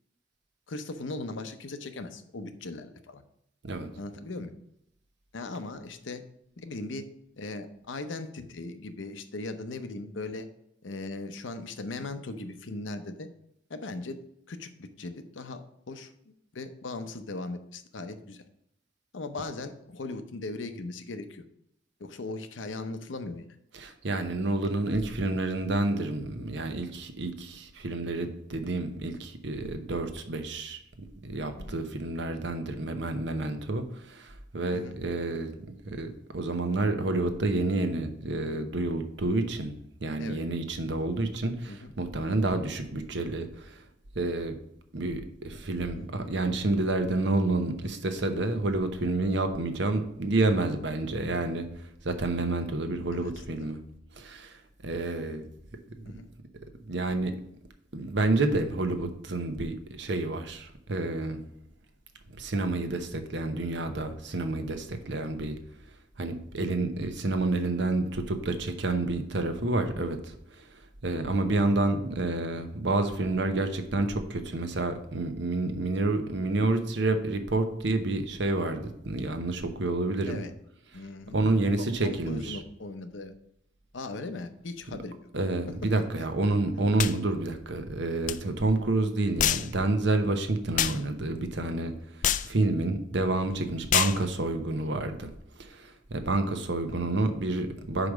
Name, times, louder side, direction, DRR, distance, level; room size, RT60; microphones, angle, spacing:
voice 1, 0.7-3.2 4.0-4.5 5.3-6.2 6.6-7.1 7.4-10.5 10.8-13.3 13.7-14.2 14.5-18.4 19.1-21.4 22.0-23.4 31.6-31.8 34.7-35.0 40.2-40.4 41.7-41.9 45.9-46.2 52.9-53.7 56.0-56.3 66.5-66.6 80.2-80.5 80.9-81.4 81.8-83.3 83.9-85.2 85.7-85.9 86.2-86.3 96.9-97.2, left 2 dB, 75° left, 9 dB, 0.7 m, -39 dB
voice 2, 23.8-35.5 35.9-36.1 36.3-39.7 40.0-43.7 44.2-44.6 44.9-51.7 52.0-53.8 54.2-54.5 54.8-55.5 56.9-57.3 57.9-61.4 62.4-65.6 66.2-70.2 71.0-80.4 81.3-82.6 85.3-91.9 92.4-95.3 95.6-98.1, right 2 dB, 65° right, 7 dB, 0.9 m, -29 dB
sound 1, 87.0-87.2 88.3-88.4 89.4-89.7 90.8-91.0 92.2-92.5 93.9-94.2, left 10 dB, 45° left, 0.3 m, -26 dB
5.1 x 4.9 x 6.1 m, 0.76 s
head